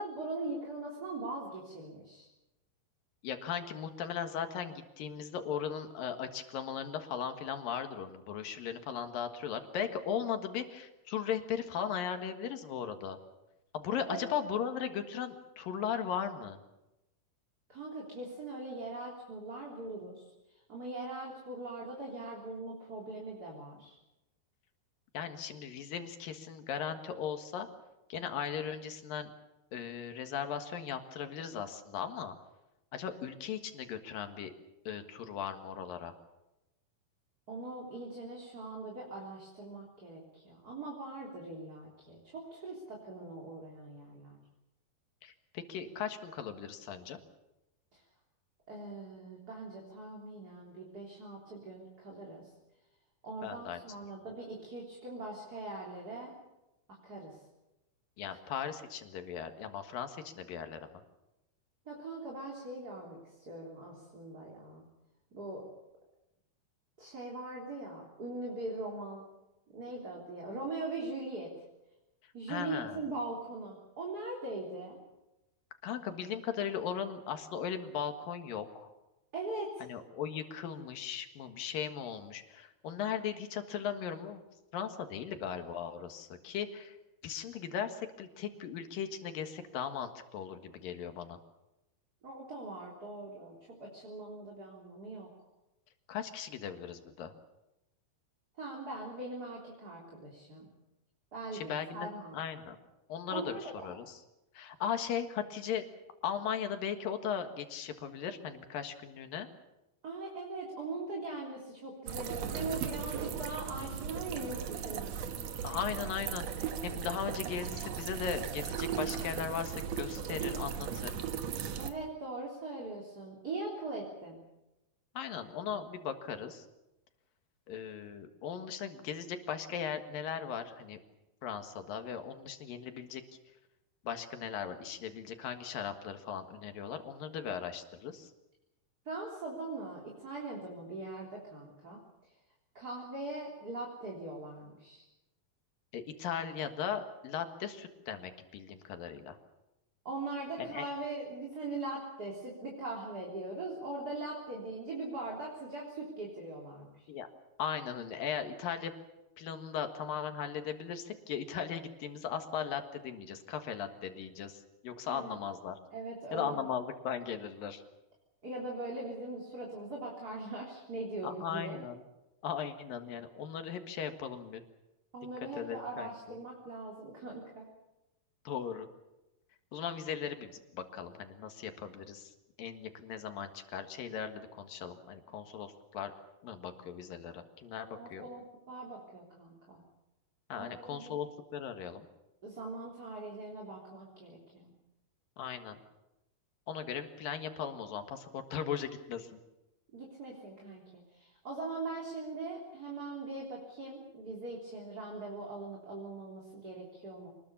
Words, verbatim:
buranın yıkılmasından vazgeçilmiş. Ya kanki muhtemelen zaten gittiğimizde oranın e, açıklamalarında falan filan vardır onun. Broşürlerini falan dağıtıyorlar. Belki olmadı bir tur rehberi falan ayarlayabiliriz bu arada. A, buraya, acaba Evet. buralara götüren turlar var mı? Kanka kesin öyle yerel turlar buluruz. Ama yerel turlarda da yer bulma problemi de var. Yani şimdi vizemiz kesin garanti olsa gene aylar öncesinden e, rezervasyon yaptırabiliriz aslında ama acaba ülke içinde götüren bir e, tur var mı oralara? Onu iyicene şu anda bir araştırmak gerekiyor. Ama vardır illaki. Çok turist akınına uğrayan yerler. Peki kaç gün kalabiliriz sence? Ee, Bence tahminen bir beş altı gün kalırız. Ben de Oradan aynısını sonra da düşünüyorum. bir iki üç gün başka yerlere akarız. Yani Paris içinde bir yer ama Fransa içinde bir yerler ama. Ya kanka ben şeyi görmek istiyorum aslında ya. Bu şey vardı ya, ünlü bir roman. Neydi adı ya? Romeo ve Juliet. Ha. Juliet'in balkonu. O neredeydi? Kanka bildiğim kadarıyla oranın aslında öyle bir balkon yok. Evet. Hani o yıkılmış mı bir şey mi olmuş? O neredeydi hiç hatırlamıyorum ama Fransa değildi galiba orası ki biz şimdi gidersek bile tek bir ülke içinde gezsek daha mantıklı olur gibi geliyor bana. O da var doğru. Çok açılmanın da bir anlamı yok. Kaç kişi gidebiliriz burada? Tamam ben, benim erkek arkadaşım. Şey Belgin, Belgin'le Serhan. aynen. Onlara da bir Onlar da var. sorarız. Aa şey Hatice Almanya'da belki o da geçiş yapabilir. Hani birkaç günlüğüne. Ay evet onun da gelmesi çok güzel olur. Hem o birazcık daha aşina ya yurt dışına. Aynen aynen. Hem daha önce gezdiyse bize de gezilecek başka yerler varsa gösterir, anlatır. Evet doğru söylüyorsun. İyi akıl ettin. Aynen ona bir bakarız. Ee, onun dışında gezilecek başka yer neler var hani Fransa'da ve onun dışında yenilebilecek başka neler var? İçilebilecek hangi şarapları falan öneriyorlar? Onları da bir araştırırız. Fransa'da mı, İtalya'da mı bir yerde kanka? Kahveye latte diyorlarmış. E, İtalya'da latte süt demek bildiğim kadarıyla. Onlar da Yani e- kahve, biz hani latte, sütlü kahve diyoruz. Orada latte deyince bir bardak sıcak süt getiriyorlarmış. ya aynen öyle. Eğer İtalya planını da tamamen halledebilirsek ya İtalya'ya gittiğimizde asla latte demeyeceğiz. Kafe latte diyeceğiz. Yoksa Evet, anlamazlar. evet Ya da öyle. anlamazlıktan gelirler. Ya da böyle bizim suratımıza bakarlar ne A- diyoruz diye. aynen. Aynen yani onları hep şey yapalım bir. Onları Dikkat hep bir edelim kanki. araştırmak lazım kanka. Doğru. O zaman vizeleri bir bakalım. Hani nasıl yapabiliriz? En yakın ne zaman çıkar? Şeylerle de konuşalım. Hani konsolosluklar mı bakıyor vizelere? Kimler bakıyor? Konsolosluklar bakıyor kanka. Ha, hani Onların konsoloslukları arayalım. zaman tarihlerine bakmak gerekiyor. Aynen. Ona göre bir plan yapalım o zaman. Pasaportlar boşa gitmesin. Gitmesin kanki. O zaman ben şimdi hemen bir bakayım vize için randevu alınıp alınmaması gerekiyor mu?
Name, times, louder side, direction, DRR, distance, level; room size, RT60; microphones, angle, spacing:
voice 1, 0.0-2.3 14.1-14.2 17.7-24.0 37.5-44.4 48.7-52.5 53.2-56.3 57.0-57.4 58.3-58.4 61.9-64.9 65.3-65.7 67.0-69.3 69.7-71.5 72.3-75.0 79.3-79.9 92.2-93.5 93.8-95.3 98.6-100.7 101.3-102.4 103.3-103.9 110.0-115.1 121.8-124.4 139.1-142.0 142.8-145.0 150.1-157.1 165.1-165.4 165.9-166.6 168.4-171.8 175.1-177.7 187.9-189.8 190.5-191.2 192.4-194.7 199.9-207.3, right 2 dB, 25° right, -2 dB, 3.7 m, -41 dB
voice 2, 3.2-13.2 13.7-16.6 25.1-27.7 28.1-29.3 29.7-32.3 32.9-34.5 34.9-36.1 45.2-47.2 53.4-53.8 58.2-61.0 72.5-73.0 75.8-78.9 79.8-84.4 84.7-87.0 87.2-91.4 96.1-97.3 101.5-102.1 102.3-102.8 103.1-104.2 104.5-105.8 106.2-109.5 115.6-121.1 125.1-126.6 127.7-131.0 131.4-133.2 134.0-138.3 145.9-149.4 150.6-150.9 157.1-157.3 157.6-158.9 159.4-165.8 166.3-167.8 171.2-172.0 172.4-174.6 175.6-176.1 178.4-178.9 179.7-182.3 182.6-186.1 186.4-188.2 190.5-192.0 195.4-195.8 196.7-199.4, left 8 dB, 70° left, 7 dB, 3.2 m, -38 dB
sound 1, 112.1-121.9, right 7 dB, 60° right, 1.9 m, -37 dB
26.5 x 20.0 x 7.2 m, 0.96 s
omnidirectional pair, 4.5 m